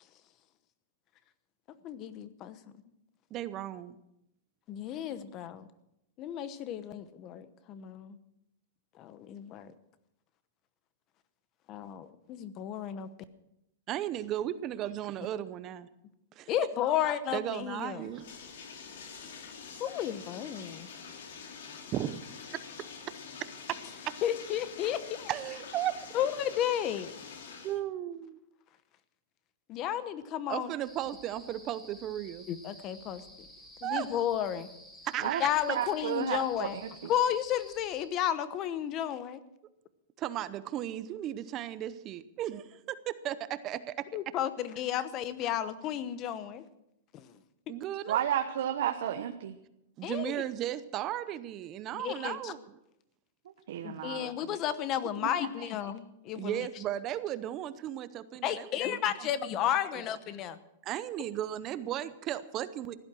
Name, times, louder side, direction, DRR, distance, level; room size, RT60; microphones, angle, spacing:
voice 1, 1.8-2.6 4.7-5.7 6.2-8.2 9.0-9.7 11.7-13.1 16.5-18.0 19.8-20.9 23.9-25.3 26.1-27.1 29.7-30.7 32.5-33.2 33.8-34.7 35.2-36.8 37.1-39.4 44.1-46.6 47.1-47.3 50.0-50.3 51.9-52.5 53.8-56.7 58.4-60.6 61.2-61.3, left 10 dB, 30° left, 14 dB, 0.9 m, -33 dB
voice 2, 3.3-4.0 13.9-15.9 16.4-16.5 17.3-18.3 21.9-22.2 25.3-25.9 27.6-28.4 30.5-32.5 33.8-34.2 35.1-35.5 40.2-43.9 47.7-48.2 50.0-52.6 56.4-59.3 60.8-63.0, right 12 dB, 30° right, 14 dB, 0.7 m, -35 dB
Bathtub (filling or washing), 18.0-27.8, left 6 dB, 75° left, 3.0 m, -46 dB
sound 1, 30.8-38.0, left 1 dB, 10° left, 2.9 m, -52 dB
voice 3, 35.7-37.1 48.1-49.5 53.7-54.6 55.2-55.3 55.6-55.7, right 10 dB, 70° right, 5 dB, 1.1 m, -32 dB
16.0 x 11.5 x 6.2 m, 0.84 s
supercardioid pair, 160°, 0 cm